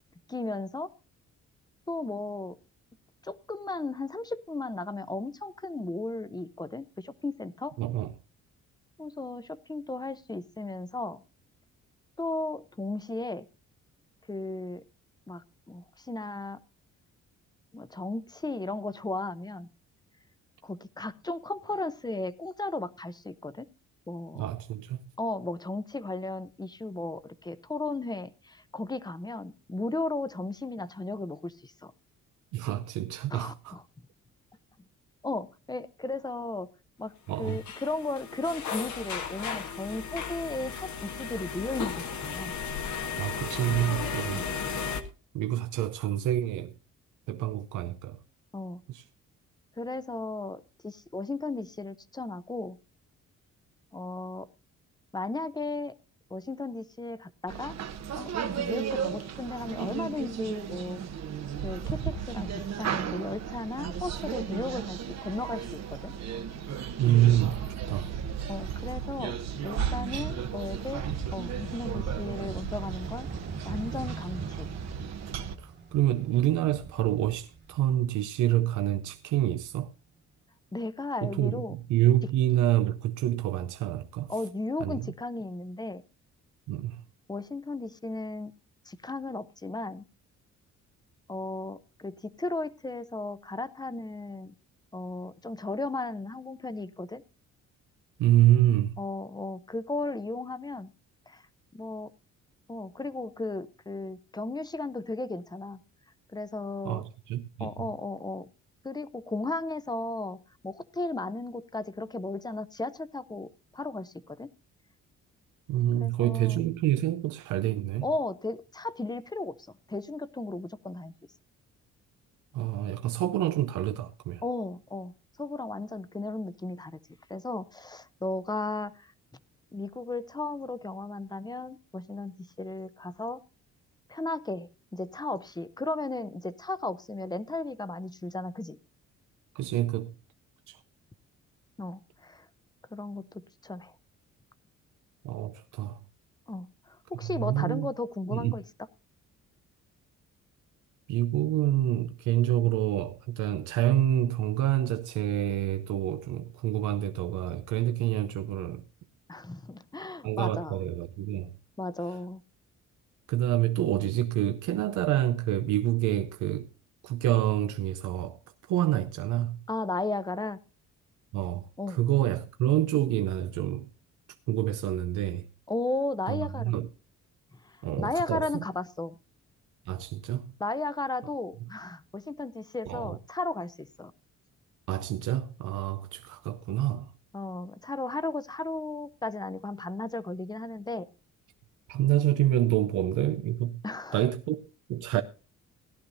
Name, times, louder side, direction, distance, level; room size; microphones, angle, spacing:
voice 1, 0.3-0.9 1.9-2.6 3.2-7.7 9.0-11.2 12.2-13.5 14.3-14.8 15.3-16.6 17.7-19.7 20.6-23.7 24.1-24.4 25.2-31.9 33.3-33.8 35.2-36.7 37.0-37.1 37.4-42.5 44.3-44.5 48.5-48.8 49.8-52.8 53.9-54.5 55.1-55.9 56.3-57.8 58.1-58.3 58.6-61.0 61.6-66.1 68.5-69.4 69.6-71.0 71.3-73.3 73.6-74.7 80.7-81.8 84.3-86.0 87.3-88.5 88.9-90.0 91.3-94.5 94.9-97.2 99.0-100.9 101.3-101.4 101.7-102.1 102.7-105.8 106.3-107.0 107.6-108.5 108.8-114.5 116.0-116.6 118.0-119.6 119.9-121.1 124.4-127.0 127.3-129.1 129.7-133.4 134.1-138.8 141.8-142.5 142.9-143.9 146.5-148.6 159.3-160.8 161.8-162.4 169.7-170.6 171.8-172.0 175.7-176.7 177.6-179.2 180.6-184.1 187.3-191.1 193.8-194.3, left 2 dB, 15° left, 0.7 m, -35 dB
voice 2, 7.8-8.1 24.3-25.0 32.5-33.8 37.3-37.6 43.2-44.4 45.3-46.7 47.3-48.2 48.9-49.0 67.0-68.1 75.6-79.9 81.2-84.3 84.8-85.1 86.7-87.0 98.2-99.0 106.8-107.9 115.7-118.1 122.5-124.4 139.5-140.1 140.7-140.8 145.2-146.0 147.3-147.9 148.3-148.5 151.1-158.8 160.2-161.6 163.3-166.7 167.0-168.4 168.7-169.6 171.3-173.9 174.5-175.5 176.3-176.9 177.8-178.6 179.9-180.5 182.9-183.2 184.9-187.1 191.9-193.8 194.1-195.2, right 13 dB, 85° right, 0.7 m, -27 dB
sound 1, 37.5-45.0, left 6 dB, 70° left, 1.5 m, -35 dB
sound 2, 57.5-75.5, right 8 dB, 60° right, 1.0 m, -34 dB
sound 3, 70.2-78.2 78.6-79.8, right 5 dB, 35° right, 1.5 m, -42 dB
17.5 x 11.5 x 2.7 m
cardioid pair, 90°, 30 cm